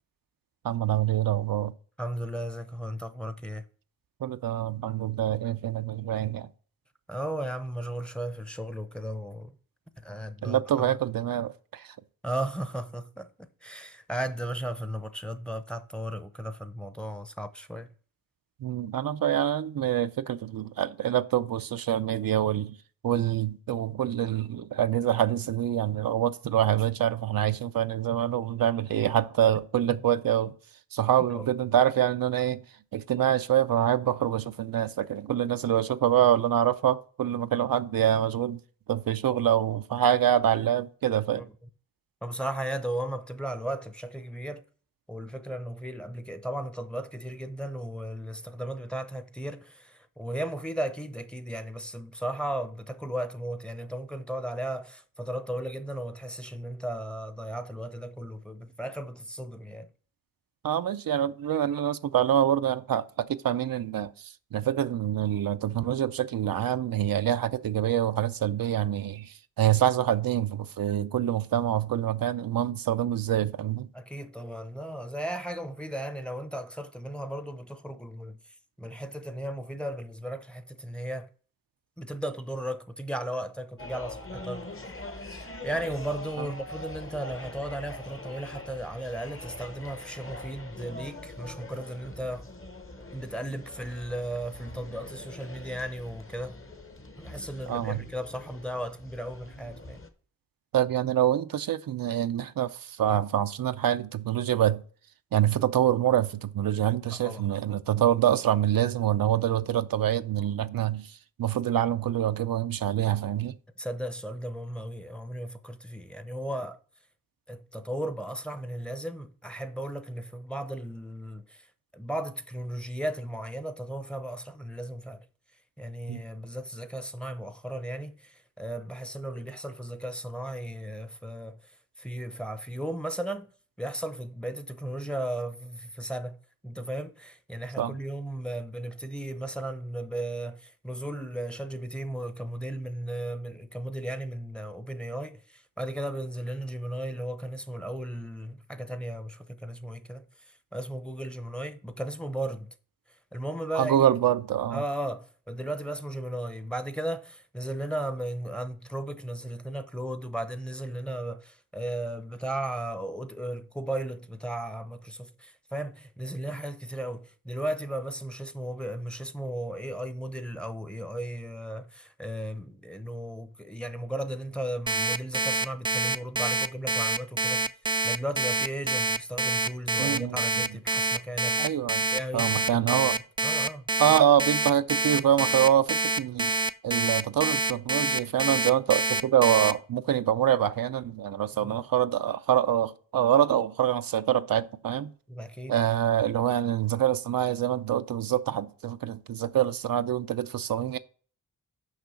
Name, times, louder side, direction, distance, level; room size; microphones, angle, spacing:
voice 1, 0.6-1.7 4.2-6.5 10.4-11.8 18.6-22.8 23.0-30.5 30.9-32.6 32.9-38.6 38.9-41.4 60.6-73.9 86.4-86.5 97.7-98.0 100.7-104.8 105.3-111.1 111.4-113.6 126.1-126.2 137.8-137.9 153.8-154.8 180.0-180.7 181.6-182.1 182.3-183.2 184.0-195.1 195.7-201.0, right 11 dB, 80° right, 0.5 m, -25 dB
voice 2, 2.0-3.6 7.1-9.5 10.0-11.0 12.2-17.9 29.9-30.0 31.3-31.5 41.3-41.4 42.2-44.6 45.1-59.9 73.9-78.4 78.8-81.3 82.0-84.7 85.2-92.5 93.1-96.6 97.2-100.0 107.1-107.4 113.8-116.8 117.5-121.7 121.9-125.3 125.8-131.6 132.0-133.5 133.8-152.7 153.3-154.1 154.7-177.7 178.0-181.6 182.1-184.2 191.6-191.7 195.3-195.8, right 1 dB, 5° left, 0.7 m, -35 dB
sound 1, 83.8-100.1, left 2 dB, 40° left, 1.2 m, -43 dB
Alarm, 174.9-189.7, right 3 dB, 15° right, 0.3 m, -26 dB
6.4 x 5.5 x 7.0 m
wide cardioid pair, 85°, 34 cm